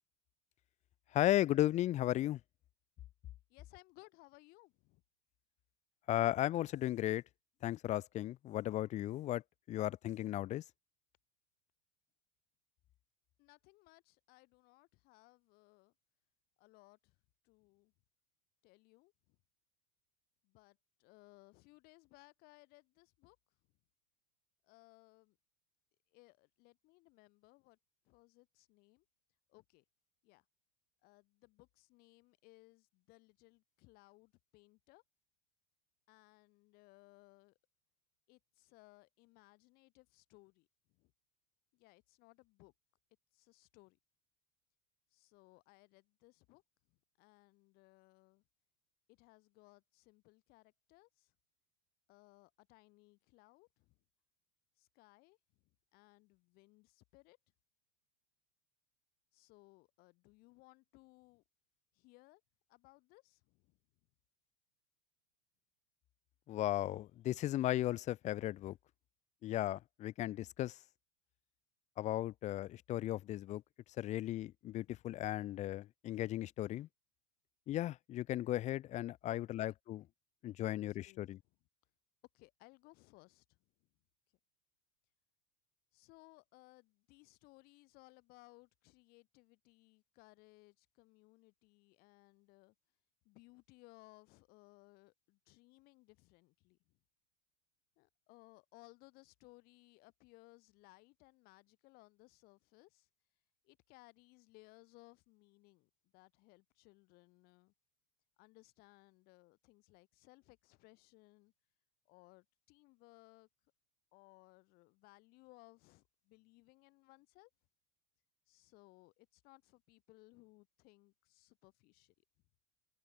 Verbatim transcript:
Hi, good evening. How are you? Yes, I'm good. How are you? Uh, I'm also doing great. Thanks for asking. What about you? What you are thinking nowadays? Nothing much. I do not have uh, a lot to tell you, but a few days back I read this book. Um, eh, Let me remember what was its name. Okay, yeah. Uh, the book's name is The Little Cloud Painter, and uh, it's a imaginative story. Yeah, it's not a book, it's a story. So I read this book, and uh, it has got simple characters, uh, a tiny cloud, sky, and wind spirit. So, uh, do you want to hear about this? Wow, this is my also favorite book. Yeah, we can discuss about uh, story of this book. It's a really beautiful and uh, engaging story. Yeah, you can go ahead, and I would like to join your Okay. story. Okay, I'll go first. Okay. So, uh, the story is all about creativity, courage, community, and uh, beauty of uh, dreaming differently. Uh, although the story appears light and magical on the surface, it carries layers of meaning that help children uh, understand uh, things like self expression or teamwork or value of believing in oneself. So it's not for people who think superficially.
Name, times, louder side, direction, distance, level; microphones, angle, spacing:
voice 1, 1.1-2.4 6.1-7.2 7.6-9.4 9.7-10.6 66.5-68.8 69.4-70.8 72.0-73.6 74.0-76.9 77.7-80.0 80.4-81.4, left 14 dB, 40° left, 0.9 m, -35 dB
voice 2, 3.5-5.0 13.4-15.9 16.6-17.2 17.4-17.9 18.6-19.4 20.4-23.4 24.6-25.4 26.1-27.8 28.0-29.0 29.5-29.8 30.2-30.4 31.0-35.0 36.1-37.5 38.3-40.7 40.9-41.1 41.7-42.7 43.3-44.0 45.1-46.6 47.2-48.4 49.1-51.3 52.1-54.0 54.8-55.4 55.9-57.4 59.3-61.4 61.9-62.4 62.7-63.8 74.8-75.1 79.3-79.7 80.7-81.3 82.3-83.6 85.9-92.7 93.2-96.8 98.0-103.1 103.6-107.7 108.4-111.5 112.1-113.5 114.1-117.5 118.5-122.1, left 23 dB, 55° left, 4.0 m, -63 dB
hypercardioid pair, 105°, 19 cm